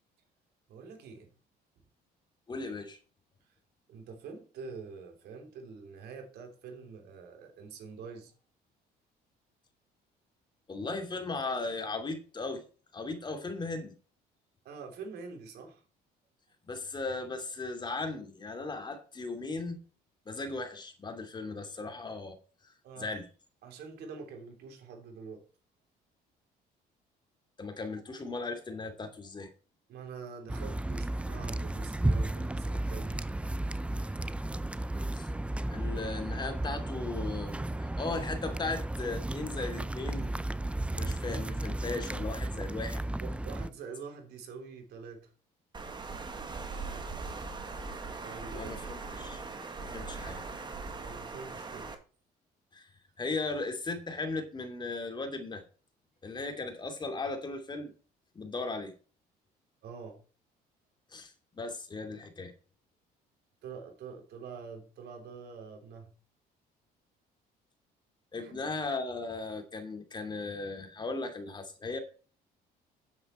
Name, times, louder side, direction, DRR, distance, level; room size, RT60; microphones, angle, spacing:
voice 1, 0.7-1.3 1.8-1.9 3.9-8.3 14.6-15.8 22.8-23.1 23.6-25.4 29.9-33.2 43.2-45.3 48.2-48.9 51.0-52.0 59.8-60.2 63.6-66.1 68.3-68.6, right 5 dB, 70° right, 4 dB, 3.3 m, -45 dB
voice 2, 2.5-3.0 10.7-12.6 12.9-13.9 16.6-19.8 20.3-22.4 22.6-23.2 27.6-29.5 35.1-35.3 35.7-40.3 40.9-43.1 48.5-49.4 49.8-50.4 52.7-52.9 53.2-55.6 56.2-57.9 58.3-58.9 61.1-62.5 68.3-72.0, left 3 dB, 25° left, 6 dB, 2.6 m, -37 dB
sound 1, 30.5-43.7, right 1 dB, 5° right, 0.5 m, -34 dB
Water, 45.7-51.9, right 4 dB, 25° right, 1.8 m, -40 dB
9.5 x 7.8 x 4.4 m, 0.37 s
cardioid pair, 110°, 17 cm